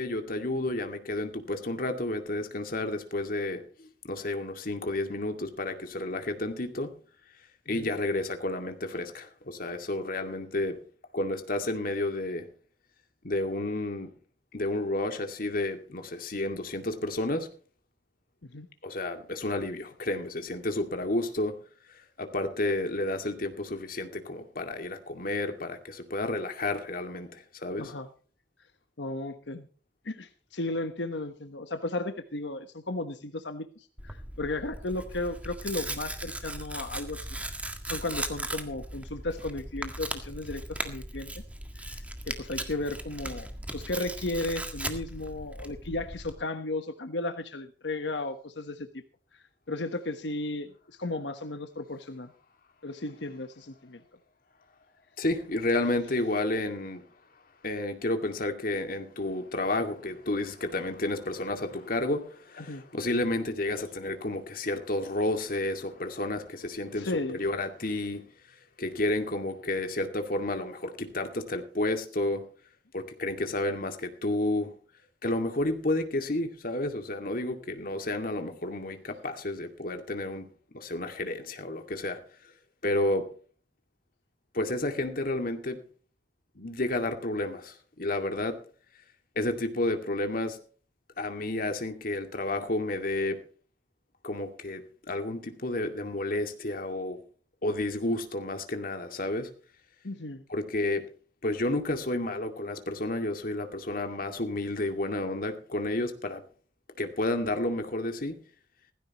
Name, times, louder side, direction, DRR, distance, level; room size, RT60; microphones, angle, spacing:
voice 1, 0.0-6.9 7.7-10.8 11.1-12.5 13.2-14.1 14.5-17.5 18.8-21.5 22.2-27.9 55.2-57.0 57.6-68.2 68.8-72.4 72.9-74.7 75.2-80.5 80.7-82.2 82.8-83.2 84.5-85.8 86.6-88.6 89.4-90.6 91.2-93.4 94.2-97.2 97.6-99.5 100.5-101.0 101.4-106.4 107.0-108.3, left 2 dB, 55° left, 6 dB, 2.3 m, -31 dB
voice 2, 27.8-28.1 29.0-29.7 30.0-37.3 37.8-41.4 41.7-43.5 43.7-48.9 49.7-52.3 52.8-54.0 62.6-62.8 67.0-67.5 100.0-100.4, left 2 dB, 90° left, 8 dB, 1.3 m, -35 dB
Tearing, 34.0-46.3, right 1 dB, 10° right, 1.7 m, -38 dB
16.5 x 15.5 x 3.1 m, 0.40 s
head